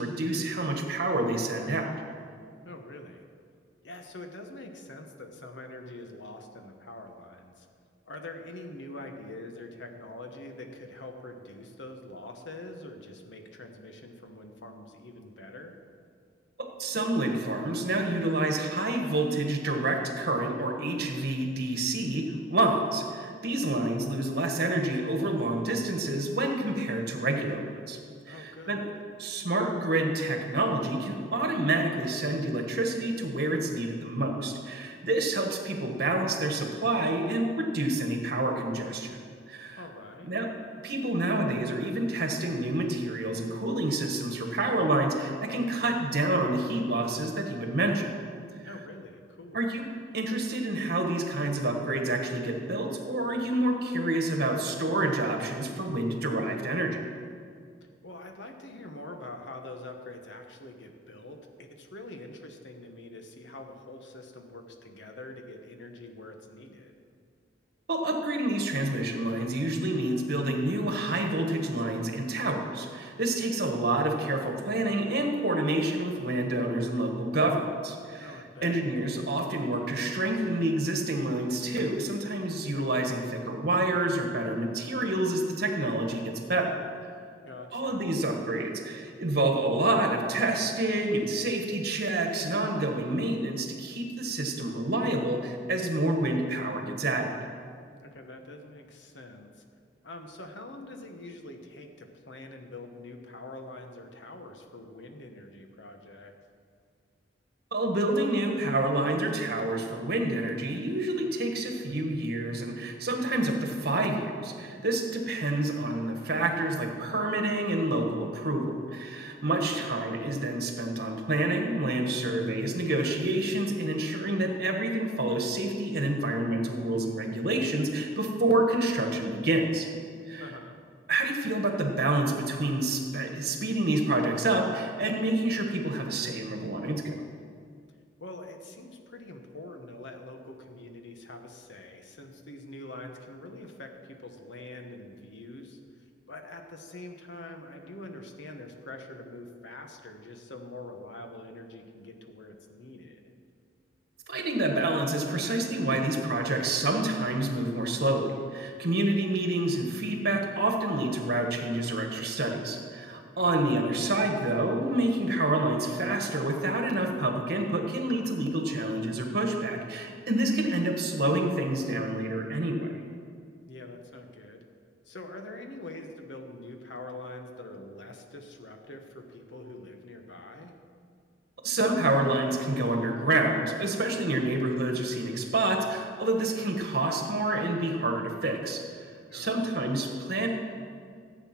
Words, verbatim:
reduce how much power they send out. Oh, really? Yeah, so it does make sense that some energy is lost in the power lines. Are there any new ideas or technology that could help reduce those losses or just make transmission from wind farms even better? Some wind farms now utilize high voltage direct current or H V D C lines. These lines lose less energy over long distances when compared to regular ones. Oh, good. But smart grid technology can automatically send electricity to where it's needed the most. This helps people balance their supply and reduce any power congestion. All right. Now, people nowadays are even testing new materials and cooling systems for power lines that can cut down on the heat losses that you had mentioned. Oh, really? Cool. Are you interested in how these kinds of upgrades actually get built, or are you more curious about storage options for wind-derived energy? Well, I'd like to hear more about how those upgrades actually get built. It's really interesting to me to see how the whole system works together to get energy where it's needed. Well, upgrading these transmission lines usually means building new high voltage lines and towers. This takes a lot of careful planning and coordination with landowners and local governments. Engineers often work to strengthen the existing lines too, sometimes utilizing thicker wires or better materials as the technology gets better. All Gotcha. of these upgrades involve a lot of testing and safety checks and ongoing maintenance to keep the system reliable as more wind power gets added. Okay, that does make sense. Um, so how long does it usually take to plan and build new power lines or towers for wind energy projects? While building new power lines or towers for wind energy usually takes a few years and sometimes up to five years. This depends on the factors like permitting and local approval. Much time is then spent on planning, land surveys, negotiations, and ensuring that everything follows safety and environmental rules and regulations before construction begins. Uh-huh. How do you feel about the balance between spe- speeding these projects up and making sure people have a say in where the lines go? Well, it seems pretty important to let local communities have a say, since these new lines can really affect people's land and views. But at the same time, I do understand there's pressure to move faster just so more reliable energy can get to where it's needed. Finding that balance is precisely why these projects sometimes move more slowly. Community meetings and feedback often lead to route changes or extra studies. On the other side, though, making power lines faster without enough public input can lead to legal challenges or pushback, and this can end up slowing things down later anyway. Yeah, that's not good. So, are there any ways to build new power lines that are less disruptive for people who live nearby? Some power lines can go underground, especially near neighborhoods or scenic spots, although this can cost more and be harder to fix. Sometimes plant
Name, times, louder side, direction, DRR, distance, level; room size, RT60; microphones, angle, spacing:
voice 1, 0.0-1.9 16.6-28.0 28.3-28.8 29.2-39.2 39.5-39.8 40.2-40.5 40.8-48.1 48.6-48.7 49.5-49.9 50.1-57.1 67.9-86.8 87.7-97.4 107.7-129.9 130.3-130.4 131.1-137.2 154.3-172.9 181.6-188.8 189.3-190.5, right 2 dB, 60° right, 4 dB, 1.5 m, -28 dB
voice 2, 2.6-3.2 3.8-7.7 8.0-15.8 28.3-28.9 39.8-40.3 48.7-49.7 58.0-66.9 78.2-78.9 87.5-88.0 98.0-99.6 100.0-106.3 119.5-120.0 130.4-130.8 138.2-145.8 146.3-153.3 163.3-163.8 173.7-174.6 175.0-180.7 189.3-189.9, left 2 dB, 85° left, 5 dB, 1.3 m, -44 dB
14.0 x 8.2 x 6.0 m, 2.2 s
head